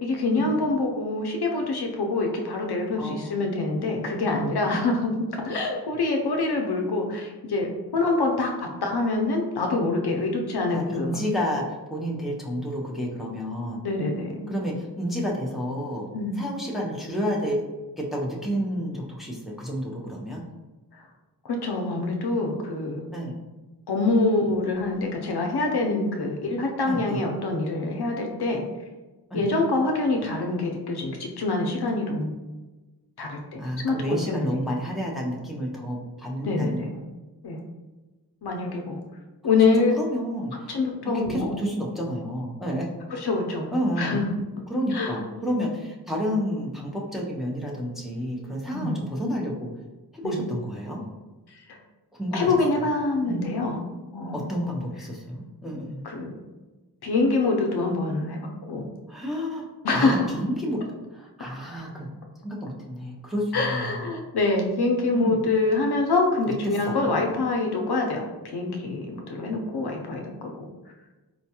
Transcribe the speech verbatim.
이게 괜히 한 번 보고 시계 보듯이 보고 이렇게 바로 내려놓을 수 어. 있으면 되는데 그게 아니라 뭔가 꼬리에 꼬리를 물고 이제 폰 한 번 딱 봤다 하면은 나도 모르게 의도치 아 않은 그 인지가 본인 될 정도로 그게 그러면 네네네. 그러면 인지가 돼서 음. 사용 시간을 줄여야 되겠다고 느낀 적도 혹시 있어요? 그 정도로 그러면? 그렇죠. 아무래도 그 예. 업무를 하는데 그러니까 제가 해야 되는 그 일 할당량의 예예. 어떤 일을 해야 될 때 예. 예전과 확연히 다른 게 느껴지는 그 집중하는 시간이 너무 다를 때 아 그 스마트폰 외식을 너무 때문에. 많이 할애하다는 느낌을 더 받는다는 네네네. 네. 만약에 뭐 그 진짜 오늘 그러면 이게 아침부터 계속 뭐 둘 수는 없잖아요. 예예. 그렇죠, 그렇죠. 예예예. 그러니까. 그러면 다른 방법적인 면이라든지 그런 상황을 좀 음. 벗어나려고 해 네. 보셨던 거예요? 해 보긴 해 궁금해져서. 봤는데요. 어떤 어 방법이 있었어요? 예예. 그 비행기 모드도 한번 해 봤고 아 비행기 모드. 아 그 생각도 못 했네. 그럴 수 있네요. 네. 비행기 음. 모드 하면서 근데 중요한 건 어땠어요? 와이파이도 꺼야 돼요. 비행기 모드로 해 놓고 와이파이도 끄고.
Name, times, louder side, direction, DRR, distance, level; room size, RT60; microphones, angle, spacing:
voice 1, 0.0-11.2 13.8-14.5 16.1-16.4 20.9-21.0 21.4-23.0 23.9-28.6 29.3-32.3 33.2-34.5 36.4-37.0 37.4-37.6 38.4-39.0 39.4-39.9 40.7-41.6 43.1-43.7 44.0-44.2 44.9-45.2 48.7-49.0 50.2-50.4 52.3-53.8 54.1-54.7 56.0-56.3 57.0-58.4 58.7-58.8 59.8-60.3 63.5-68.3 68.5-70.7, left 3 dB, 70° left, 2 dB, 0.6 m, -25 dB
voice 2, 3.0-3.4 4.7-4.8 10.7-13.8 14.5-16.1 16.4-17.7 18.0-20.4 23.1-23.3 26.9-27.2 29.3-29.5 33.6-36.8 39.6-40.8 41.0-42.9 43.7-44.2 44.7-49.7 50.2-51.0 52.1-52.5 53.2-53.4 54.3-56.0 59.1-59.7 59.9-60.8 61.1-62.1 62.4-64.0 65.1-65.4 66.4-67.2, equal, ahead, -3 dB, 0.6 m, -30 dB
4.3 x 2.2 x 2.8 m, 1.2 s
wide cardioid pair, 70°, 41 cm